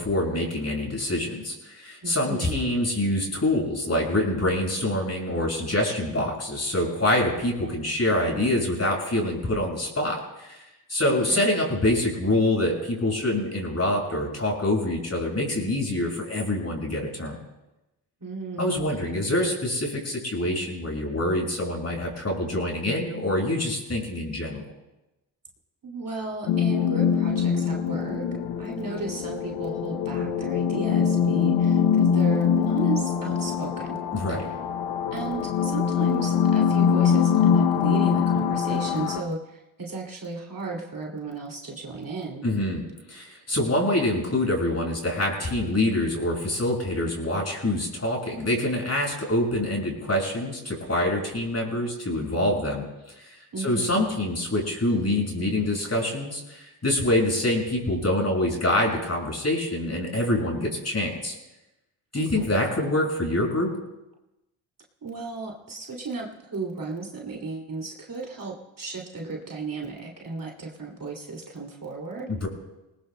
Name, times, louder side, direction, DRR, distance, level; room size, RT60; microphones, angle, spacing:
voice 1, 0.0-10.6 10.9-17.4 18.6-24.6 34.1-34.5 42.4-42.8 43.1-52.9 53.2-61.3 62.1-63.7 72.3-72.5, left 1 dB, 30° left, -1 dB, 6.3 m, -25 dB
voice 2, 2.0-2.7 11.1-11.5 18.2-19.2 25.8-34.0 35.1-42.4 53.5-54.0 62.1-62.6 65.0-72.3, right 3 dB, 40° right, -1 dB, 2.7 m, -35 dB
sound 1, 26.5-39.2, left 7 dB, 85° left, 0.9 m, -23 dB
20.0 x 19.5 x 2.2 m, 0.97 s
supercardioid pair, 50°, 49 cm